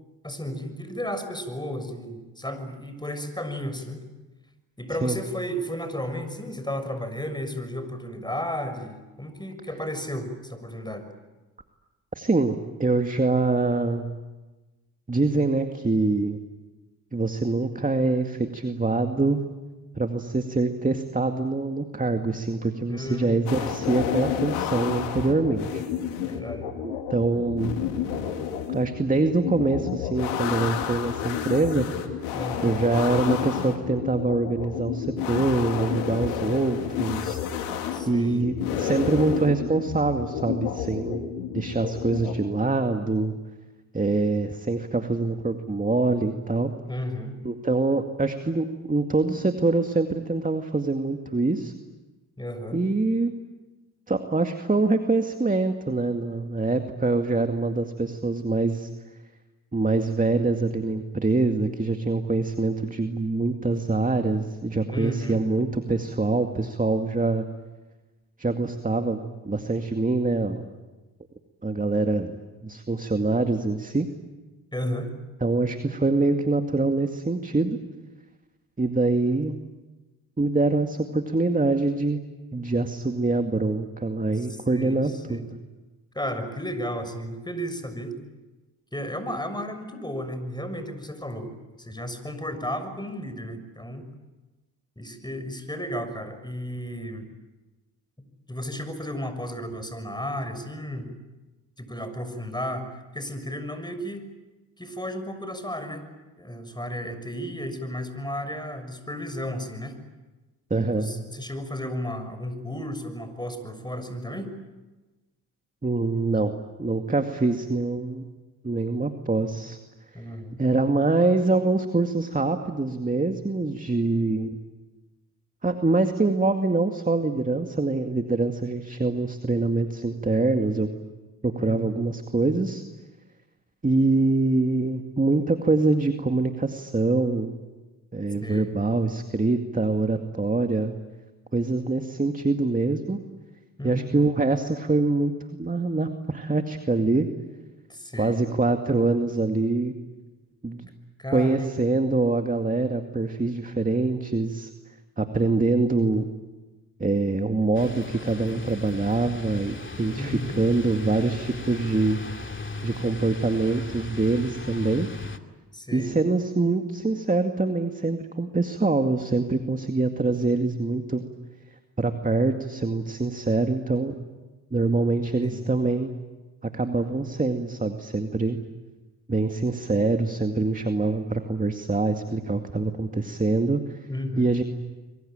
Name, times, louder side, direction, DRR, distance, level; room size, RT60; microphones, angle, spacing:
voice 1, 0.2-4.0 4.8-11.1 22.9-23.7 26.2-26.7 32.3-32.7 37.9-38.4 46.9-47.3 52.4-52.8 64.9-65.4 74.7-75.1 84.3-85.5 86.1-88.1 88.9-91.5 91.8-94.1 95.0-97.3 98.5-101.1 101.8-104.2 104.8-106.0 106.4-110.0 110.9-114.5 120.1-120.6 131.6-132.0 138.4-138.7 143.8-144.1 147.9-148.4 151.2-151.7 160.2-160.6 165.7-166.1 175.4-175.7 184.1-184.5, equal, 10° left, 9 dB, 6.4 m, -33 dB
voice 2, 12.2-14.1 15.1-16.4 17.1-19.4 20.0-25.8 26.8-27.7 28.7-31.9 32.6-37.4 37.7-41.3 41.5-43.3 43.9-46.7 47.4-51.7 52.7-53.3 54.1-58.9 59.7-67.4 68.4-70.6 71.6-72.3 72.6-74.1 75.4-77.8 78.8-79.5 80.4-82.2 82.5-85.4 110.7-111.1 115.8-116.5 116.8-118.3 118.6-119.8 120.1-120.2 120.6-124.6 125.6-130.9 131.4-132.8 133.8-137.5 138.1-140.9 141.5-143.2 143.8-145.3 145.6-147.3 148.2-149.9 150.6-150.9 151.3-154.7 155.2-156.3 157.0-162.2 162.8-165.1 165.9-171.2 172.0-174.2 174.7-176.1 176.6-178.6 179.3-184.1 184.4-184.6, right 3 dB, 20° right, 6 dB, 2.2 m, -24 dB
sound 1, 23.5-42.3, left 9 dB, 85° left, 2.5 m, -30 dB
sound 2, 157.7-165.4, left 3 dB, 25° left, 2.4 m, -37 dB
26.0 x 23.5 x 9.0 m, 1.2 s
hypercardioid pair, 50°, 44 cm